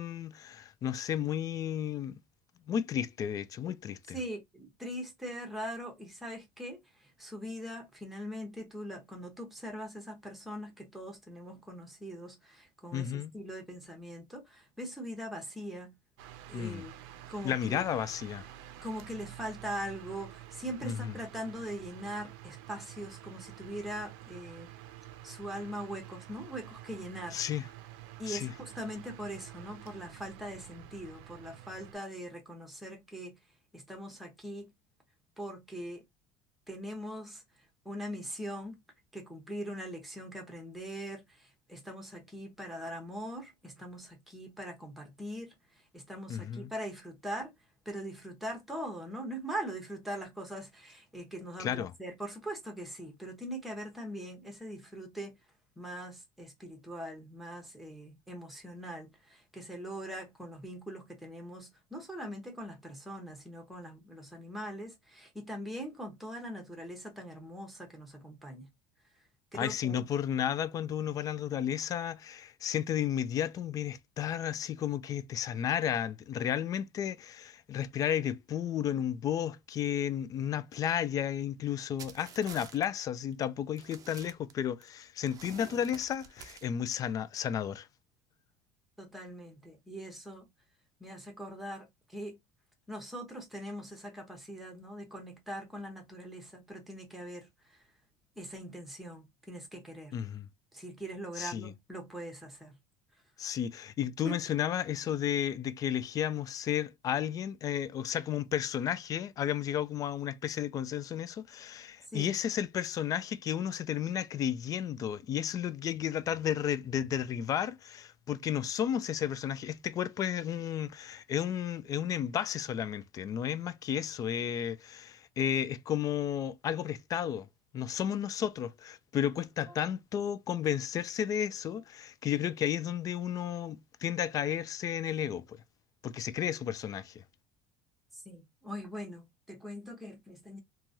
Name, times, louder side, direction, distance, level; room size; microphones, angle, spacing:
voice 1, 0.0-2.2 2.7-4.0 12.9-13.3 16.5-16.8 17.4-18.5 20.8-21.1 27.3-27.7 28.3-28.5 46.3-46.7 51.6-51.9 69.5-87.9 100.1-100.5 101.4-101.7 103.4-127.5 127.7-135.6 136.0-137.2, left 9 dB, 30° left, 0.3 m, -33 dB
voice 2, 4.1-15.9 16.5-16.9 17.3-17.9 18.8-24.7 25.2-27.4 28.2-33.4 33.7-34.7 35.4-36.0 36.7-37.4 37.8-38.8 39.1-47.5 47.8-55.4 55.8-68.7 69.5-70.1 89.0-90.5 91.0-92.4 92.9-97.8 98.4-100.2 100.7-102.8 104.2-104.4 112.1-112.3 129.7-129.8 138.1-140.6, equal, ahead, 1.0 m, -42 dB
sound 1, 16.2-31.9, right 13 dB, 80° right, 0.5 m, -49 dB
baking paper folding, 82.0-82.8 83.3-83.4 83.8-84.9 85.3-86.6, right 7 dB, 35° right, 0.5 m, -49 dB
3.1 x 2.3 x 2.6 m
cardioid pair, 140°, 11 cm